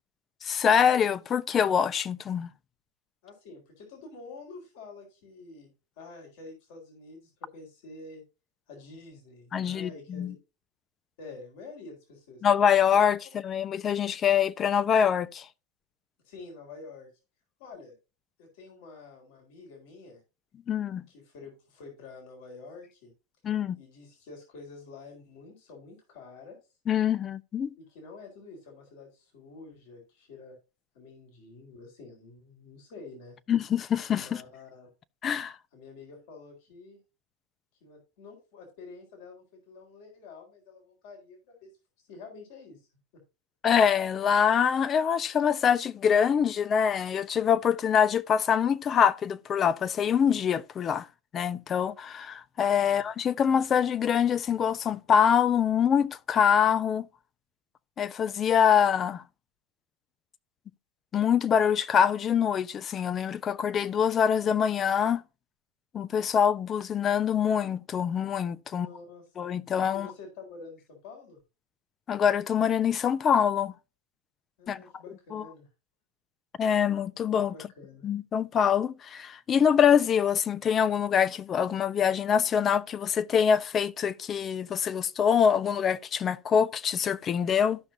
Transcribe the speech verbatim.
Sério? Por que Washington? Assim, porque todo mundo fala que, ai, quer ir para os Estados Unidos para conhecer a Disney, A de ai, quer ir é, a maioria das pessoas. Nova York também, muita gente quer ir pra Nova York. Sim, Nova York. Olha, eu tenho uma uma amiga minha Hum, que foi foi para Nova York hum, e disse que as coisas lá é muito são muito caras uhum. e que não é tudo isso, é uma cidade suja, que cheira a mendigo, assim, eu não não sei, né. Ela a minha amiga falou que que não é não a experiência dela não foi tão legal, mas ela voltaria para ver se se realmente é isso. É, lá eu acho que é uma cidade grande, né, eu tive a oportunidade de passar muito rápido por lá, passei um dia por lá, né, então, eh, eu Aham. achei que é uma cidade grande, assim, igual São Paulo, muito carro, eh, fazia muito barulho de carro de noite, assim, eu lembro que eu acordei duas horas da manhã, com o pessoal buzinando muito, muito, Nossa. muito, então é E um você tá morando em São Paulo? agora eu tô morando em São Paulo. Ah, que bacana, É, muito bom, tô bacana. em São Paulo. E no Brasil, assim, tem algum lugar que alguma viagem nacional que você tenha feito e que você gostou? Algum lugar que te marcou, que te surpreendeu?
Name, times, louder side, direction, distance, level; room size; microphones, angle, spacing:
voice 1, 0.4-2.5 9.5-10.3 12.4-15.5 20.7-21.0 23.4-23.8 26.9-27.7 33.5-34.4 35.2-35.6 43.6-51.1 51.3-57.1 58.0-59.2 61.1-65.2 65.9-68.9 69.4-70.1 72.1-73.7 74.7-74.8 75.3-75.4 76.6-77.5 78.0-87.8, left 8 dB, 35° left, 0.7 m, -24 dB
voice 2, 3.2-5.7 6.0-8.2 8.7-10.3 11.2-12.4 16.2-17.1 17.6-17.9 18.4-20.2 21.1-23.1 23.8-26.6 27.8-30.6 30.9-33.4 34.2-34.9 35.7-37.0 37.8-41.7 42.1-42.8 43.1-43.2 52.9-53.1 68.7-69.3 69.9-71.4 74.6-75.7 77.5-78.1, left 3 dB, 65° left, 4.2 m, -48 dB
14.5 x 5.9 x 2.7 m
hypercardioid pair, 95°, 0 cm